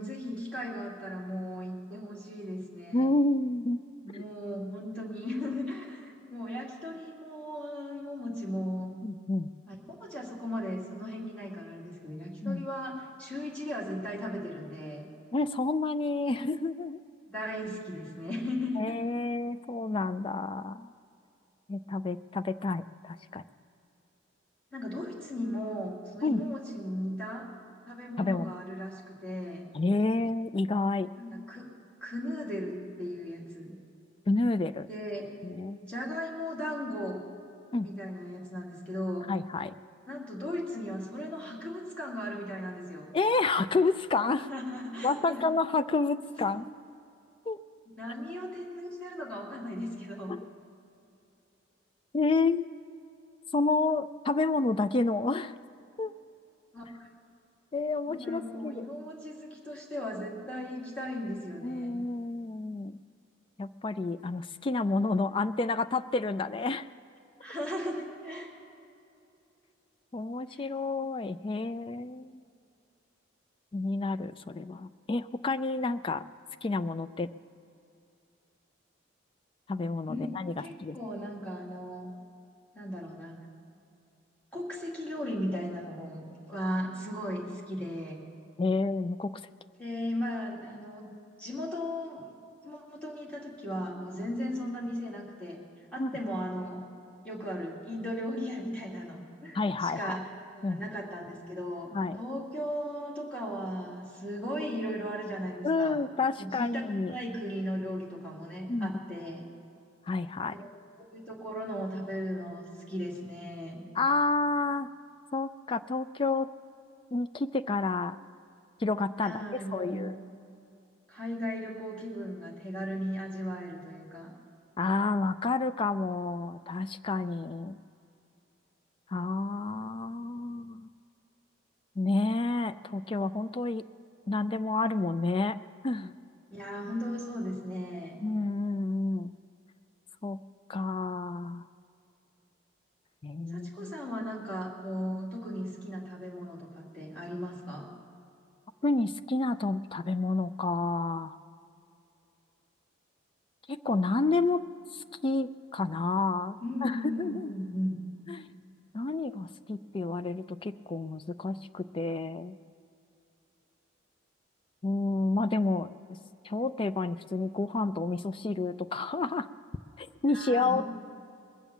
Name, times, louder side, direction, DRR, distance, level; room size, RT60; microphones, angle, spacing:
voice 1, 0.0-3.1 4.0-9.0 9.7-15.1 17.3-19.0 24.7-27.4 27.9-29.7 31.2-31.7 32.0-33.8 34.9-35.3 35.8-37.2 37.8-39.3 40.1-43.1 44.3-45.4 47.9-50.4 56.7-57.1 58.1-62.1 67.4-68.5 70.5-70.6 80.1-82.1 82.7-83.4 84.5-88.3 89.8-91.1 91.4-92.3 92.6-95.6 95.9-96.8 97.2-100.3 100.5-106.0 106.4-109.4 110.5-113.9 119.2-120.2 121.1-124.3 136.5-138.2 143.5-147.9 156.6-157.9 170.2-170.8, equal, 5° left, -4 dB, 2.3 m, -37 dB
voice 2, 2.9-3.8 4.1-4.2 9.0-9.5 12.4-12.6 15.3-17.0 18.8-20.9 21.7-23.4 26.2-26.4 28.2-28.5 29.7-31.1 34.3-34.9 35.4-35.8 37.7-37.9 39.3-39.8 43.1-44.5 45.0-46.6 47.5-47.6 50.3-50.4 52.1-52.7 53.5-55.5 56.0-56.1 57.7-58.8 61.6-63.0 63.6-66.9 70.1-72.4 73.7-76.2 76.6-77.3 79.7-80.5 80.8-81.0 88.6-89.3 96.0-96.1 99.5-100.1 100.6-100.8 101.9-102.2 105.6-107.1 108.7-108.9 110.1-110.6 113.9-114.9 115.3-116.5 117.1-118.2 118.8-119.4 119.7-120.1 124.8-127.8 129.1-130.9 132.0-133.8 134.3-135.6 135.8-136.1 138.2-139.4 140.2-140.4 140.7-141.6 143.2-143.9 148.8-151.4 153.7-154.6 154.9-157.5 158.3-158.5 158.9-162.6 164.8-165.9 166.4-169.5 170.0-170.8, left 3 dB, 25° left, 13 dB, 0.3 m, -29 dB
21.5 x 7.2 x 7.1 m, 2.7 s
head